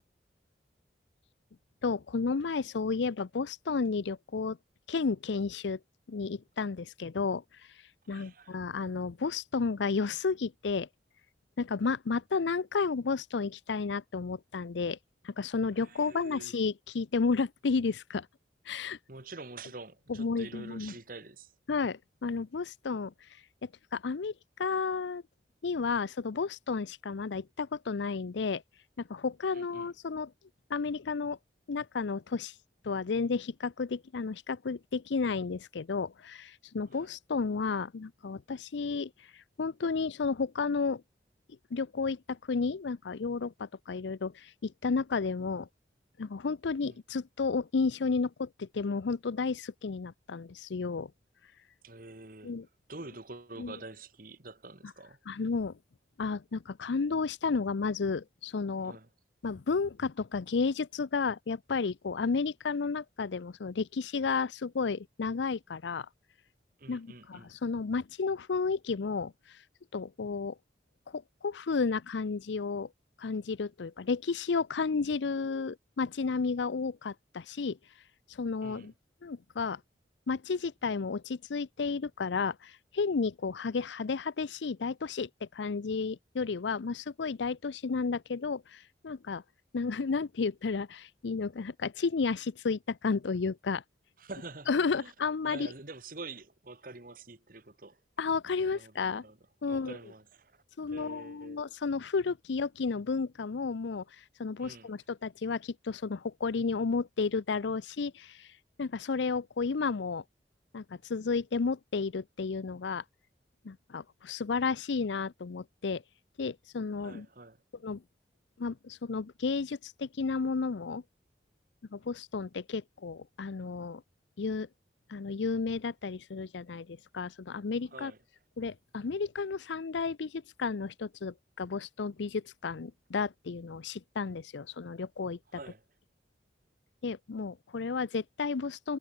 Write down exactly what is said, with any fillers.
と、この前そういえばボストンに旅行兼研修に行ったんですけど、なんかあの、ボストンが良すぎて、なんかま、また何回もボストン行きたいなって思ったんで、なんかその旅行へえ、話聞いてもらっていいですか？もちろんもちろん、ちょっ思い出といろいろ知りたいです。話。はい。あの、ボストン、え、というかアメリカには、そのボストンしかまだ行ったことないんで、なんか他の、うんうん。そのアメリカの中の都市とは全然比較でき、あの、比較できないんですけど、そのボストンは、なんか私、本当にその他の旅行行った国、なんかヨーロッパとかいろいろ行った中でも、なんか本当にずっと印象に残ってて、もう本当大好きになったんですよ。えー、うんどういうところが大好きだったんですか？あの、あ、なんか感動したのが、まず、その、はい。まあ、文化とか芸術が、やっぱりこう、アメリカの中でもその歴史がすごい長いから、うんうんうなんか、ん。その街の雰囲気も、ちょっとこう、こ古風な感じを感じるというか、歴史を感じる街並みが多かったし、その、うん。なんか、街自体も落ち着いているから、変にこう、はげ、派手派手しい大都市って感じよりは、まあ、すごい大都市なんだけど、なんか、なん、なんて言ったらいいのか、なんか地に足ついた感というか、あんまり、あでもすごいわかります、言ってること。あ、わかりまなるほど、なすか？るほど。わかりうん。ます。そえの、その古き良きの文化ももう、そのー、ボストンのうん。人たちはきっとその誇りに思っているだろうし、なんかそれをこう今もなんか続いて持っているっていうのが、なんか素晴らしいなと思って、で、その、はいはい。その、まあ、その芸術的なものも、なんかボストンって結構、あの、有、あの、有名だったりするじゃないですか。そのアメリカ、はい。これ、アメリカの三大美術館の一つがボストン美術館だっていうのを知ったんですよ。その旅行行ったと。はい。で、もうこれは絶対ボストン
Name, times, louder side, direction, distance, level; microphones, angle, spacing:
voice 1, 1.8-4.6 4.9-5.8 6.1-7.4 8.1-10.9 11.6-15.0 15.2-18.3 18.7-19.0 20.2-20.9 21.7-23.1 23.6-24.3 24.6-25.2 25.6-28.6 29.1-30.3 30.7-31.4 31.7-32.5 32.8-39.1 39.6-41.0 41.7-45.7 46.2-51.1 52.4-52.6 53.6-53.7 55.3-55.8 56.2-59.0 59.4-66.1 66.9-69.3 69.9-70.5 71.1-72.9 73.2-77.8 78.4-78.9 79.2-79.8 80.3-89.4 89.7-93.8 94.7-95.7 98.2-99.2 99.6-100.0 100.8-104.0 104.4-108.5 108.8-110.2 110.7-110.8 111.1-113.0 113.6-116.0 116.4-117.3 117.8-118.0 118.6-121.0 121.9-124.0 124.4-124.7 125.1-128.1 128.6-135.4 137.0-139.0, left 4 dB, 90° left, 0.5 m, -32 dB
voice 2, 8.0-8.6 15.7-16.5 19.1-21.5 29.5-29.9 36.9-37.1 46.8-47.0 51.8-52.6 52.9-55.2 58.8-59.1 66.8-67.6 78.6-78.9 94.2-94.7 95.0-95.1 95.4-98.0 98.6-99.4 99.6-101.6 104.6-104.9 117.0-117.6 127.9-128.2 135.5-135.8, right 3 dB, 50° right, 2.1 m, -47 dB
head